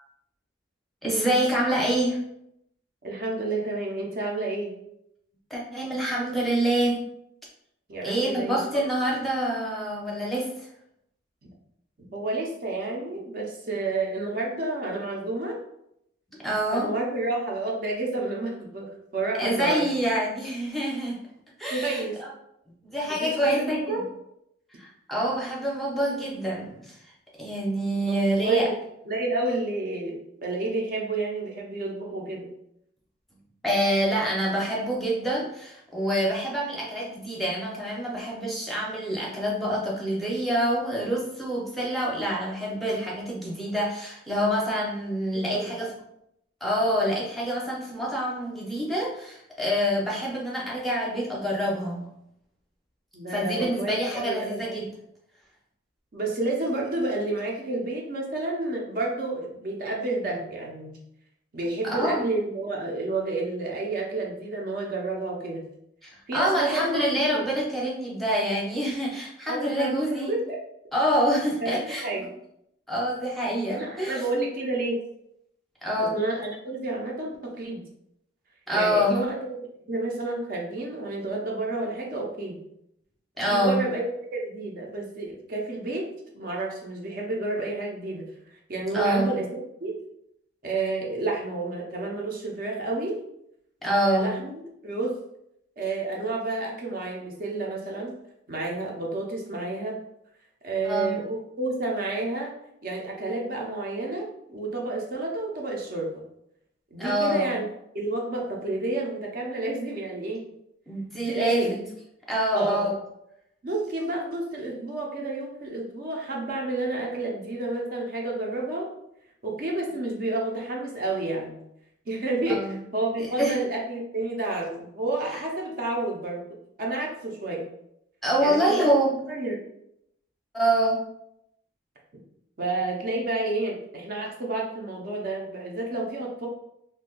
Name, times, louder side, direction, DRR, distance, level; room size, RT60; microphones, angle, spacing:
voice 1, 1.0-2.2 5.5-7.0 8.0-10.5 16.4-16.9 19.4-21.2 21.6-22.3 22.8-23.8 24.7-27.0 27.4-28.7 33.6-45.9 46.6-52.1 53.3-54.9 61.8-62.3 66.0-70.3 70.9-72.3 72.9-74.2 75.8-76.1 78.7-79.2 83.4-83.8 88.9-89.3 93.8-94.3 100.9-101.2 107.0-107.5 110.9-111.8 112.3-112.9 122.5-122.8 123.4-123.6 125.3-125.4 128.2-129.2 130.5-131.0, equal, ahead, -4 dB, 0.6 m, -26 dB
voice 2, 3.0-4.7 7.9-8.6 11.4-11.5 12.1-15.6 16.7-19.8 21.7-22.2 23.1-24.0 28.1-28.7 29.1-32.5 45.5-45.7 53.1-54.6 56.1-61.0 61.5-65.6 66.3-66.9 67.1-67.4 69.5-70.6 71.4-72.3 73.7-75.0 76.0-77.8 78.7-79.4 79.9-82.6 83.4-86.1 86.3-88.2 88.5-90.0 90.6-93.2 94.0-95.2 95.8-98.1 98.5-100.0 100.6-102.5 102.8-106.1 106.9-107.7 107.9-110.4 111.2-111.7 112.5-112.9 113.6-118.9 119.4-121.6 122.1-126.4 126.8-127.6 128.4-128.8 129.2-129.6 132.6-136.5, right 2 dB, 50° right, -1 dB, 0.6 m, -30 dB
2.5 x 2.2 x 3.7 m, 0.78 s
head